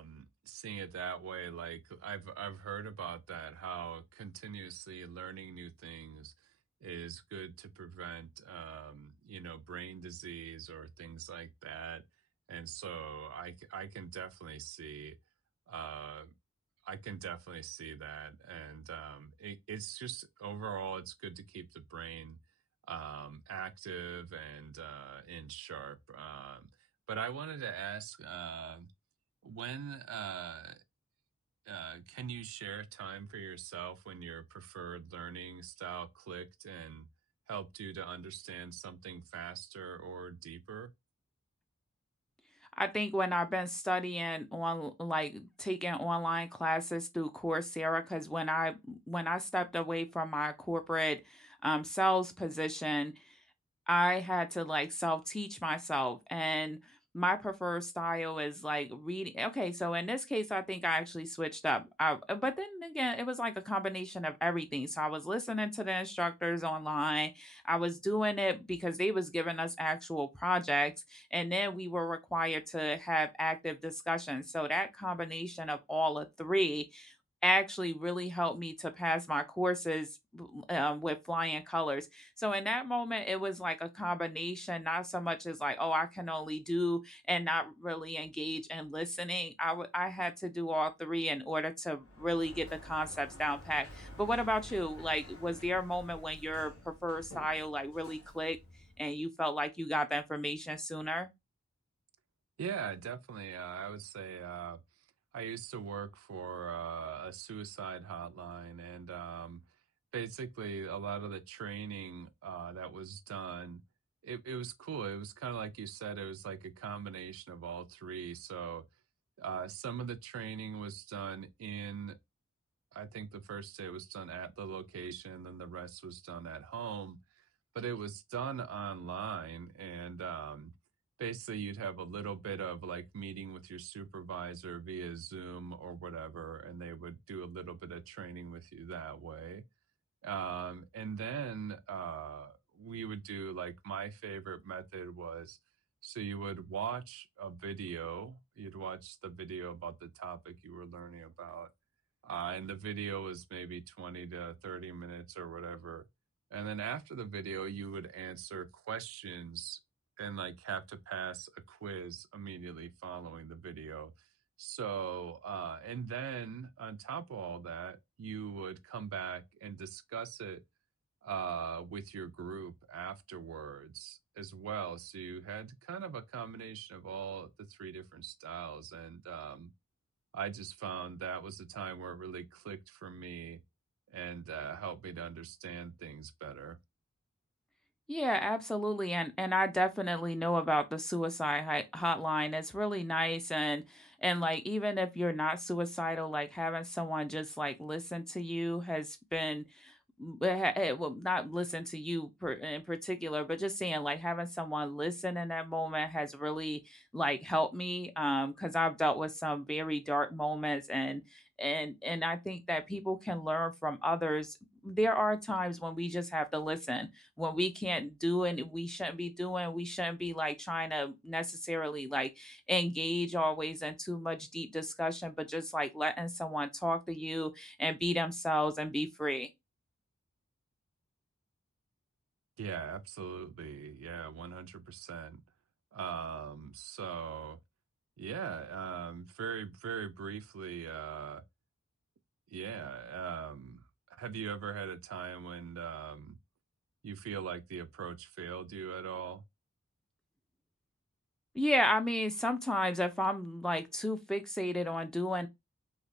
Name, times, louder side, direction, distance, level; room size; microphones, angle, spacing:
voice 1, 0.0-6.3 6.8-12.0 12.5-15.2 15.7-16.4 16.8-22.4 22.9-26.7 27.1-28.9 29.4-30.8 31.7-37.1 37.5-40.9 102.6-104.8 105.3-109.6 110.1-113.8 114.2-118.8 119.4-122.2 122.9-127.2 127.7-130.7 131.2-139.6 140.2-145.6 146.0-151.7 152.2-156.0 156.5-159.8 160.2-164.1 164.6-170.6 171.2-179.7 180.3-183.6 184.1-186.8 232.6-235.4 235.9-237.6 238.2-241.4 242.5-246.4 247.0-249.4, right 7 dB, 85° right, 0.4 m, -41 dB
voice 2, 42.8-53.1 53.9-56.8 57.1-77.1 77.4-80.1 80.3-96.7 97.0-98.6 99.0-101.3 188.1-199.9 200.2-214.5 214.8-217.1 217.4-229.5 251.5-255.5, equal, 5° left, 0.4 m, -33 dB
Sliding door, 92.0-99.1, left 1 dB, 80° left, 1.2 m, -51 dB
3.3 x 2.8 x 2.5 m
head